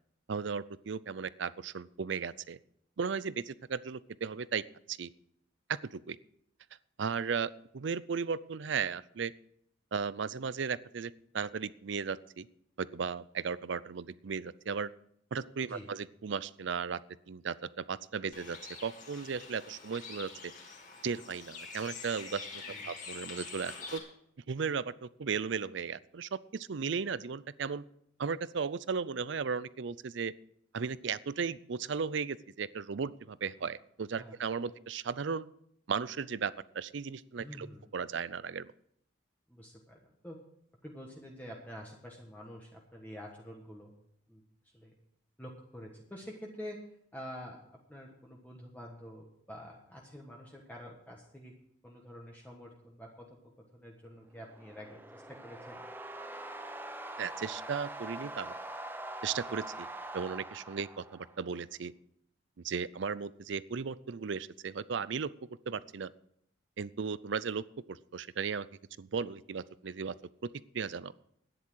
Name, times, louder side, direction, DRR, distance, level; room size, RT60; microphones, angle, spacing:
voice 1, 0.3-2.6 3.0-5.1 5.7-6.2 7.0-9.3 9.9-12.5 12.8-14.9 15.3-17.0 17.3-20.5 21.0-22.5 22.8-24.0 24.5-27.8 28.2-30.3 30.7-35.5 35.9-37.7 37.9-38.7 57.2-58.5 59.2-59.9 60.1-61.9 62.6-65.3 65.7-66.1 66.8-67.6 67.9-68.7 69.0-70.2 70.7-71.1, right 6 dB, 65° right, 19 dB, 0.5 m, -36 dB
Bird, 18.3-24.0, left 4 dB, 40° left, 2.8 m, -46 dB
voice 2, 37.4-37.9 39.5-40.4 40.8-43.9 44.3-44.4 44.7-44.9 45.4-46.8 47.1-51.5 51.8-53.4 53.7-55.8, equal, 10° left, -2 dB, 1.4 m, -47 dB
sound 1, 54.4-61.5, right 1 dB, 10° right, 0.7 m, -43 dB
12.0 x 10.0 x 6.3 m, 0.71 s
head